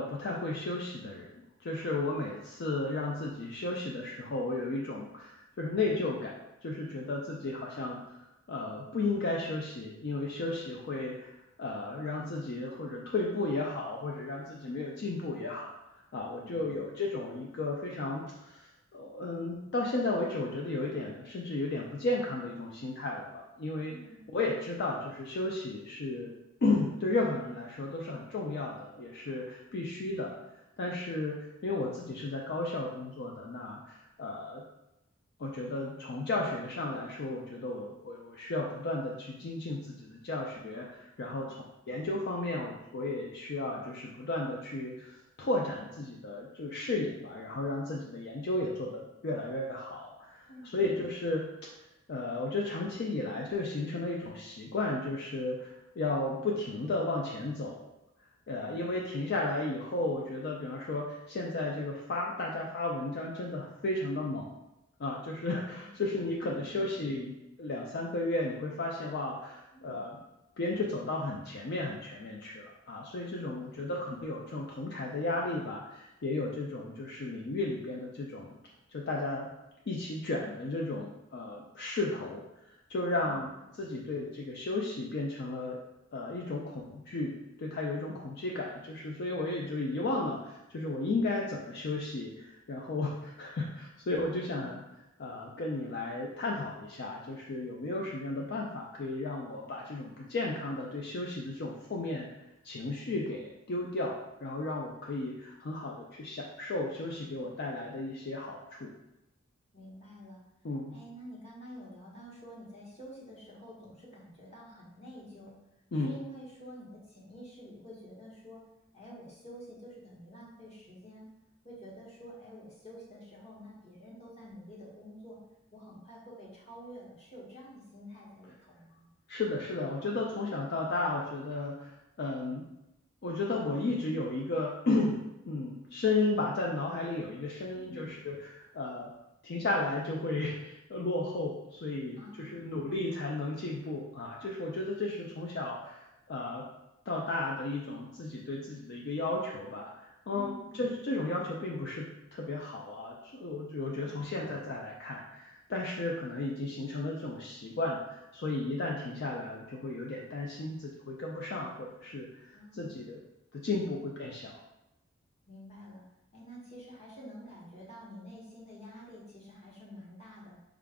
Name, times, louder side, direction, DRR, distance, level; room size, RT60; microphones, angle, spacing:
voice 1, 0.0-6.3 6.6-8.1 8.5-15.7 16.1-23.9 24.3-26.3 26.6-30.3 30.8-34.6 35.4-51.4 52.1-57.9 58.5-64.5 65.0-67.3 67.6-70.2 70.6-78.5 78.9-79.5 79.9-83.5 83.7-85.8 86.1-87.3 87.6-94.8 95.2-102.3 102.6-108.9 110.6-110.9 115.9-116.2 129.3-132.6 133.2-135.2 135.5-139.1 139.4-146.6 147.1-152.1 152.3-163.2 163.5-164.6, left 2 dB, 55° left, -2 dB, 0.4 m, -34 dB
voice 2, 7.2-7.5 16.3-16.8 23.8-24.2 41.3-41.6 50.5-50.7 66.4-66.7 69.7-70.0 73.6-74.0 83.2-83.4 94.5-94.9 109.7-110.4 110.9-115.5 116.0-118.6 118.9-121.3 121.6-125.4 125.7-129.1 137.7-138.1 142.1-142.7 150.3-150.7 154.0-154.3 162.5-163.0 165.5-166.0 166.3-170.6, equal, 35° left, -5 dB, 1.1 m, -49 dB
4.7 x 2.4 x 3.5 m, 0.91 s
head